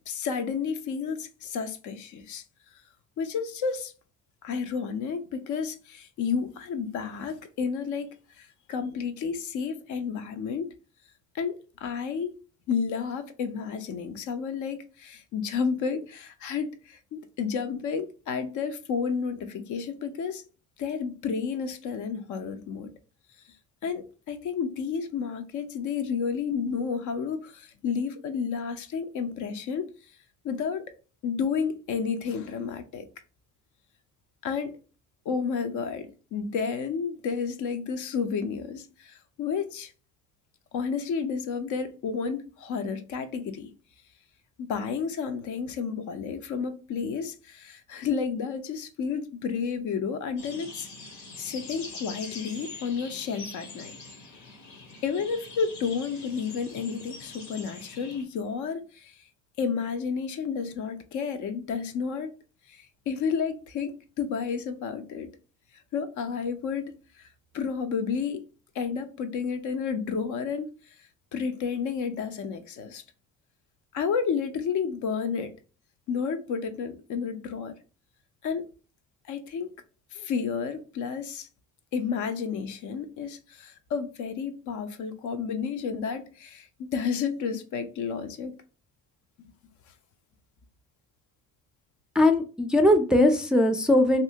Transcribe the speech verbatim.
suddenly feels suspicious, which is just ironic because you are back in a like completely safe environment. And I love imagining someone like jumping at jumping at their phone notification because their brain is still in horror mode. And I think these markets, they really know how to leave a lasting impression without doing anything dramatic. And oh my god, then there's like the souvenirs, which honestly deserve their own horror category. Buying something symbolic from a place like that just feels brave, you know, until it's sitting quietly on your shelf at night. Even if you don't believe in anything supernatural, your imagination does not care. It does not even like think twice about it. No, I would probably end up putting it in a drawer and pretending it doesn't exist. I would literally burn it, not put it in, in a drawer. And I think fear plus imagination is a very powerful combination that doesn't respect logic. And you know, this uh, souvenir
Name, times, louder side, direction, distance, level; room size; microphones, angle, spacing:
voice 1, 0.1-2.4 3.2-3.9 4.4-10.7 11.3-12.4 12.7-20.4 20.8-22.9 23.8-29.9 30.4-30.8 31.2-33.1 34.4-34.7 35.3-39.9 40.7-43.7 44.6-50.9 51.4-54.0 55.0-59.2 59.6-62.3 62.7-65.3 65.9-67.3 67.5-68.4 68.7-70.7 71.3-73.0 73.9-75.5 76.1-77.7 78.4-78.6 79.3-79.7 80.1-81.5 81.9-88.5, left 6 dB, 55° left, 0.6 m, -31 dB
sound 1, 50.4-58.2, left 3 dB, 80° left, 1.1 m, -44 dB
voice 2, 92.2-94.2, left 1 dB, ahead, 0.4 m, -20 dB
2.7 x 2.5 x 2.7 m
hypercardioid pair, 60°, 35 cm